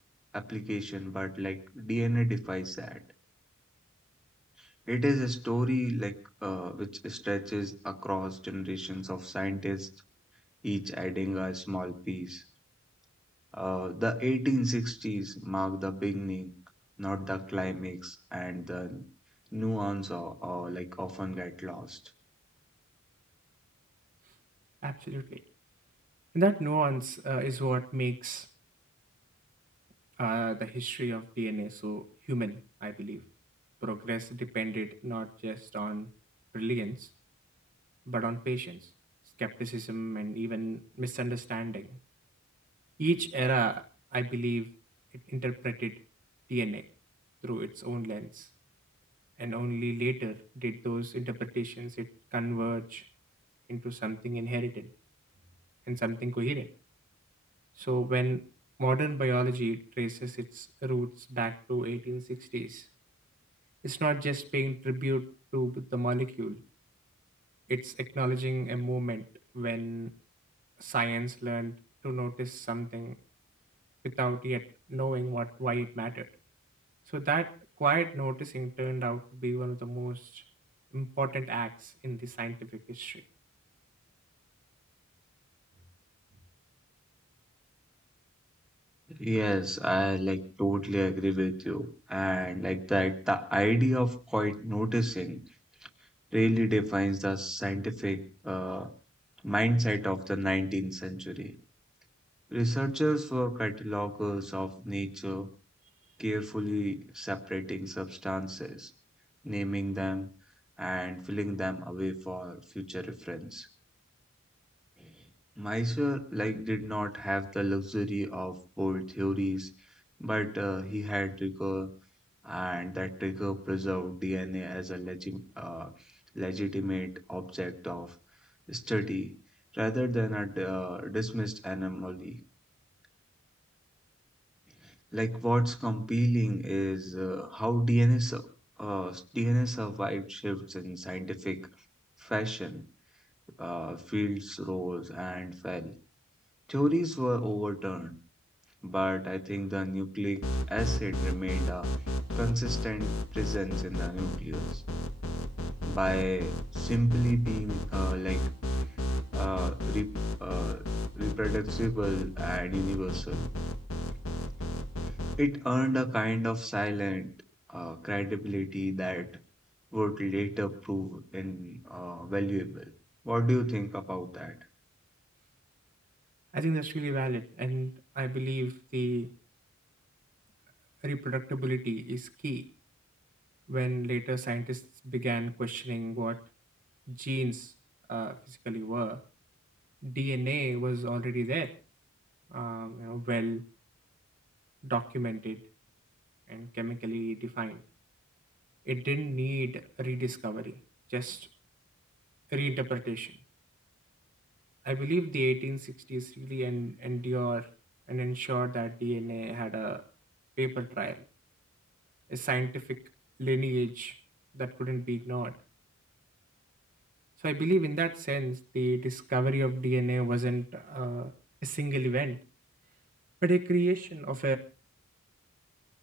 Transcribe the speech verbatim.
application, but like D N A defies that. It is a story like uh, which stretches across generations of scientists, each adding a small piece. Uh, the eighteen sixties mark the beginning, not the climax, and the nuance or, or like often get lost. Absolutely. And that nuance uh, is what makes uh, the history of D N A so human, I believe. Progress depended not just on brilliance, but on patience, skepticism, and even misunderstanding. Each era, I believe, it interpreted D N A through its own lens, and only later did those interpretations it converge into something inherited and something coherent. So when modern biology traces its roots back to eighteen sixties, it's not just paying tribute to the molecule, it's acknowledging a moment when science learned to notice something without yet knowing what why it mattered. So that quiet noticing turned out to be one of the most important acts in the scientific history. Yes, I like totally agree with you. And like that, the idea of quiet noticing really defines the scientific uh, mindset of the nineteenth century. Researchers were catalogers of nature, carefully separating substances, naming them, and filling them away for future reference. Miser like did not have the luxury of bold theories, but uh, he had rigor, and that rigor preserved D N A as a legi- uh, legitimate object of study rather than a d- uh, dismissed anomaly. Like what's compelling is uh, how D N A su- uh, D N A survived shifts in scientific fashion, uh, fields rose and fell. Theories were overturned, but I think the nucleic acid remained a consistent presence in the nucleus by simply being uh, like uh, re- uh, reproducible and universal. It earned a kind of silent uh, credibility that would later prove in uh, valuable. What do you think about that? I think that's really valid, and I believe the reproducibility is key. When later scientists began questioning what genes uh, physically were, D N A was already there, um, you know, well documented and chemically defined. It didn't need rediscovery, just reinterpretation. I believe the eighteen sixties really en- endure and ensure that D N A had a paper trail, a scientific lineage that couldn't be ignored. So I believe in that sense, the discovery of D N A wasn't uh, a single event, but a creation of a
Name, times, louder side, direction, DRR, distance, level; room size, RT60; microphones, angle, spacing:
voice 1, 0.3-3.0 4.9-6.1 6.4-9.9 10.6-12.4 13.5-16.5 17.0-19.0 19.5-22.0 89.1-95.4 96.3-98.9 99.4-101.5 102.5-105.5 106.2-108.9 109.4-110.3 110.8-113.7 115.0-115.1 115.6-119.7 120.2-121.9 122.4-125.9 126.3-128.1 128.7-129.3 129.7-132.4 134.8-138.5 138.8-141.6 142.2-142.9 143.6-145.9 146.7-148.2 148.8-151.9 152.4-154.8 155.9-158.4 159.3-160.1 160.4-160.9 161.1-163.5 165.4-167.3 167.7-169.3 169.9-172.9 173.2-174.5, equal, 5° right, 4 dB, 1.8 m, -31 dB
voice 2, 24.8-25.4 26.3-28.5 30.2-33.2 33.8-36.1 36.5-37.1 38.1-38.9 39.4-42.0 43.0-43.8 44.1-44.7 45.3-45.9 46.5-46.8 47.4-48.5 49.4-53.0 53.7-54.9 55.9-56.7 57.7-58.4 58.8-62.9 63.8-65.2 65.5-66.6 67.7-69.2 69.5-70.1 70.8-71.7 72.0-73.1 74.0-74.6 74.9-76.3 77.1-77.5 77.8-80.4 80.9-83.2 176.5-179.3 181.0-182.6 183.7-186.4 187.1-187.7 188.1-189.2 190.0-191.7 192.5-193.6 194.8-195.6 196.5-197.8 198.8-200.8 201.1-201.5 202.5-203.3 204.8-207.7 208.1-210.0 210.6-211.2 212.3-213.0 213.4-214.1 214.5-215.5 217.4-221.3 221.6-222.4 223.4-224.6, right 2 dB, 40° right, 2 dB, 1.3 m, -32 dB
sound 1, 150.4-165.4, left 1 dB, 90° left, 1.7 m, -32 dB
25.0 x 17.5 x 2.8 m, 0.34 s
head